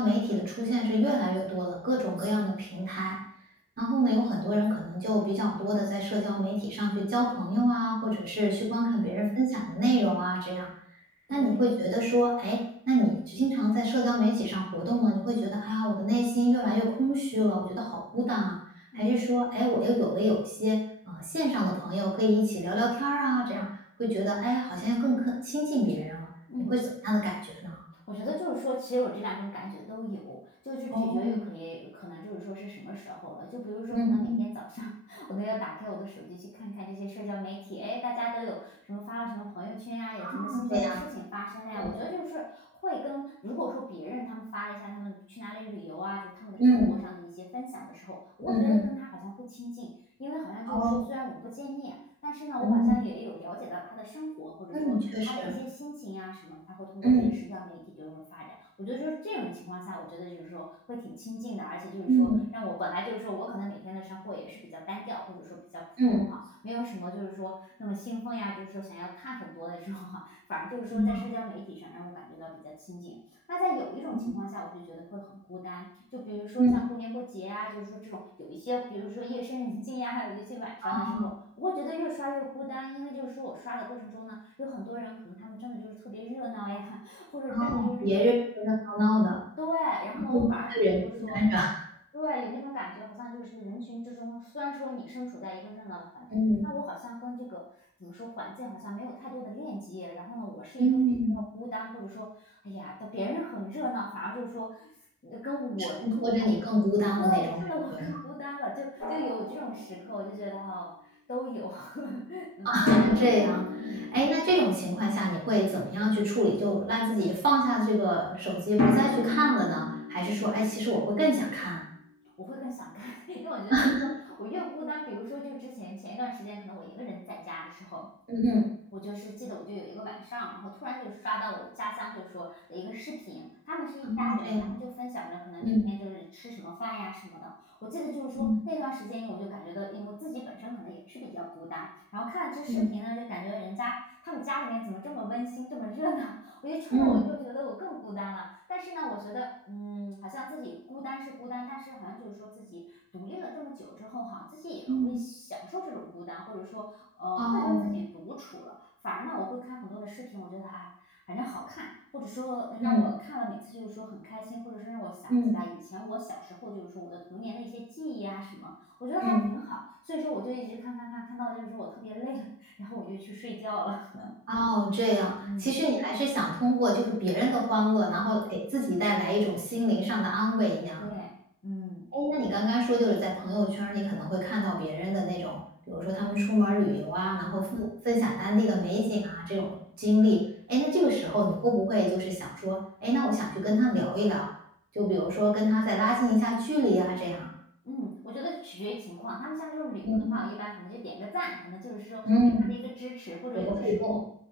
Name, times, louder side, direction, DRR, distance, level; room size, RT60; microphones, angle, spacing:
voice 1, 0.0-3.2 3.8-10.7 11.3-12.6 12.9-18.6 18.9-23.7 24.0-26.3 26.7-27.8 30.9-31.4 33.9-34.3 40.2-41.0 41.7-41.9 46.6-46.9 48.4-48.8 50.7-51.0 52.6-52.9 54.7-55.6 57.0-57.3 62.1-62.3 66.0-66.2 70.9-71.2 74.1-74.2 76.6-76.7 80.8-81.3 87.5-89.4 90.3-90.4 90.7-91.0 91.3-91.7 96.3-96.7 100.8-101.3 106.0-107.6 107.9-108.1 112.6-121.8 123.7-124.0 128.3-128.6 134.0-134.7 135.6-135.8 138.4-138.6 142.7-142.8 146.9-147.2 154.9-155.1 157.4-158.0 162.8-163.0 165.3-165.5 169.2-169.4 174.5-175.3 175.6-181.1 182.1-185.6 185.9-190.4 190.7-194.4 194.9-197.5 200.0-200.4 202.2-202.7 203.5-204.2, equal, 45° right, -3 dB, 0.8 m, -27 dB
voice 2, 8.9-9.4 11.3-11.6 18.9-19.2 26.5-26.7 28.1-49.9 50.2-52.0 52.2-54.9 55.2-62.3 62.5-65.8 66.1-73.2 73.5-75.9 76.1-81.3 81.6-88.1 89.6-91.4 92.1-96.3 96.6-97.6 98.0-100.9 101.3-104.9 105.2-106.2 107.2-110.9 111.3-112.8 113.8-114.1 122.4-123.9 124.3-128.1 128.9-143.9 144.2-169.8 170.0-174.3 175.4-175.7 178.1-178.5 181.0-181.3 181.6-182.1 187.4-187.6 197.8-202.2 202.6-204.2, equal, 40° left, -5 dB, 0.5 m, -37 dB
Drum, 109.0-110.4 112.9-115.8 118.8-121.6, left 3 dB, 60° left, 0.9 m, -31 dB
2.8 x 2.4 x 2.5 m, 0.64 s
head